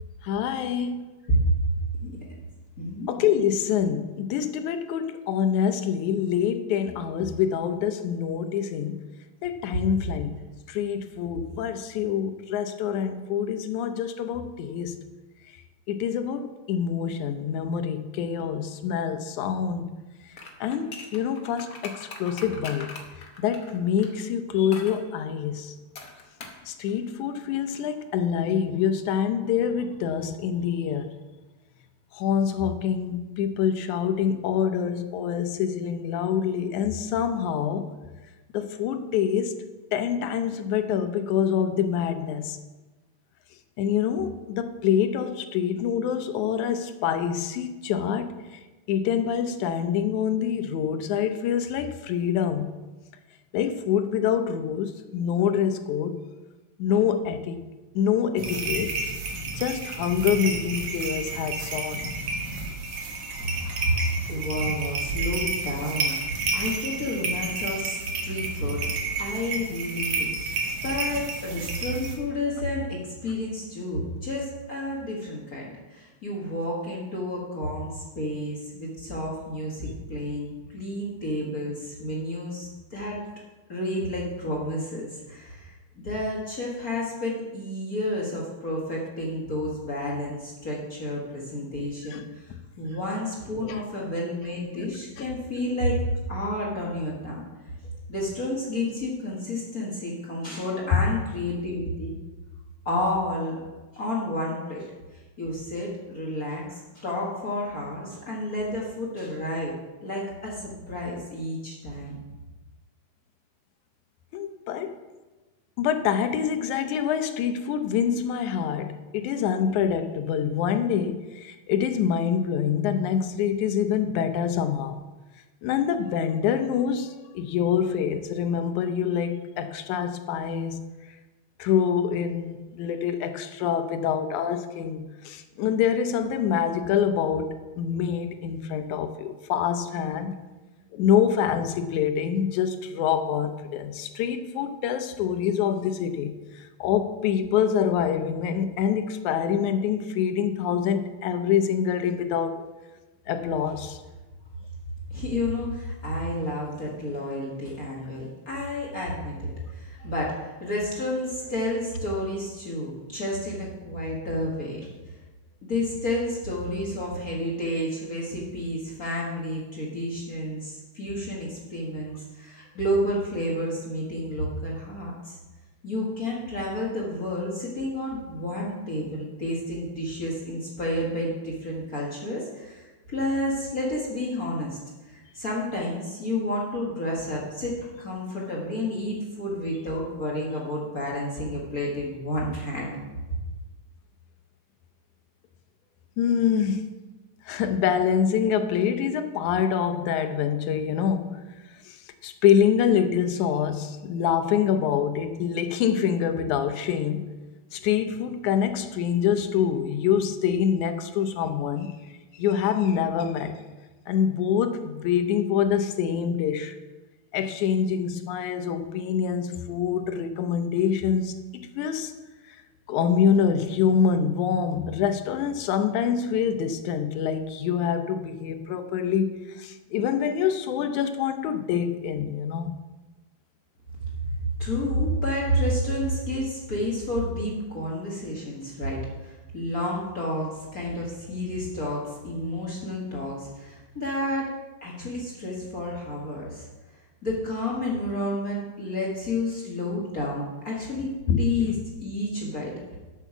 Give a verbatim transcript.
Hi. Yes. Mhm. Okay, listen. This debate could honestly lay ten hours without us noticing the time flight. Street food, pursuit, restaurant food is not just about taste. It is about emotion, memory, chaos, smell, sound, and you know, first explosive bite that makes you close your eyes. Street food feels like alive. You stand there with dust in the air, horns honking, people shouting orders, oil sizzling loudly, and somehow the food tastes ten times better because of the madness. And you know, the plate of street noodles or a spicy chaat eaten while standing on the roadside feels like freedom. Like food without rules, no dress code, no etiquette, no etiquette, just hunger meeting players hats on. Wow, slow down. I get the romance of street food. I really do. But restaurant food is an experience too, just a different kind. You walk into a calm space with soft music playing, clean tables, menus that read like promises. The chef has spent years of perfecting those balance, structure, presentation. One spoon of a well-made dish can feel like art on your tongue. Restaurants gives you consistency, comfort and creativity all on one plate. You sit, relax, talk for hours and let the food arrive like a surprise each time. But but that is exactly why street food wins my heart. It is unpredictable. One day it is mind blowing, the next day it is even better somehow. And the vendor knows your face. Remember you like extra spice, throw in little extra without asking. And there is something magical about made in front of you. Fast hand, no fancy plating, just raw confidence. Street food tells stories of the city, of people surviving and, and experimenting, feeding thousands every single day without applause. You know, I love that loyalty angle. I admit it. But restaurants tell stories too, just in a quieter way. This tells stories of heritage, recipes, family, traditions, fusion experiments, global flavors meeting local hearts. You can travel the world sitting on one table, tasting dishes inspired by different cultures. Plus, let us be honest, sometimes you want to dress up, sit comfortably, and eat food without worrying about balancing a plate in one hand. Hmm. Balancing a plate is a part of the adventure, you know. Spilling a little sauce, laughing about it, licking finger without shame. Street food connects strangers too. You stay next to someone you have never met, and both waiting for the same dish, exchanging smiles, opinions, food, recommendations. It feels communal, human, warm. Restaurants sometimes feel distant, like you have to behave properly, even when your soul just want to dig in, you know. True, but restaurants give space for deep conversations, right? Long talks, kind of serious talks, emotional talks that actually stress for hours. The calm environment lets you slow down, actually taste each bite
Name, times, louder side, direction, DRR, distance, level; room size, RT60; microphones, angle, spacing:
voice 1, 0.2-1.1 3.1-9.0 9.4-10.3 10.7-15.0 15.9-19.9 20.6-25.8 26.7-31.1 32.1-37.9 38.5-39.6 39.9-42.6 43.8-48.6 48.9-52.7 53.5-56.2 56.8-57.6 58.0-59.0 59.6-62.0 63.7-63.8 92.1-92.2 93.6-93.8 94.8-94.9 95.2-95.3 100.9-101.1 114.3-115.0 115.8-125.0 125.6-130.8 131.6-140.3 140.9-152.7 153.3-154.0 196.2-197.0 197.5-201.4 201.9-202.0 202.2-207.3 207.7-211.9 212.3-213.6 214.1-216.8 217.3-222.1 222.5-222.6 222.9-232.8 251.3-251.4 251.6-251.8, left 8 dB, 90° left, 8 dB, 2.2 m, -26 dB
voice 2, 1.3-1.7 2.0-2.2 2.8-3.1 63.8-64.0 64.3-83.2 83.7-92.5 92.8-96.0 96.3-97.4 98.1-102.1 102.8-103.6 103.9-104.9 105.4-109.7 110.0-112.2 155.1-164.9 165.6-175.4 175.8-184.8 185.1-192.9 234.2-234.3 234.6-244.5 244.8-246.7 247.2-251.1 251.4-251.7 252.0-252.7, left 1 dB, 40° left, -4 dB, 1.4 m, -30 dB
sound 1, 20.3-24.1 24.7-25.0 26.0-26.6 26.9-27.0, left 4 dB, 70° left, 0.8 m, -41 dB
sound 2, 58.4-72.2, right 3 dB, 70° right, 2.5 m, -31 dB
8.4 x 6.9 x 6.0 m, 1.2 s
omnidirectional pair, 3.3 m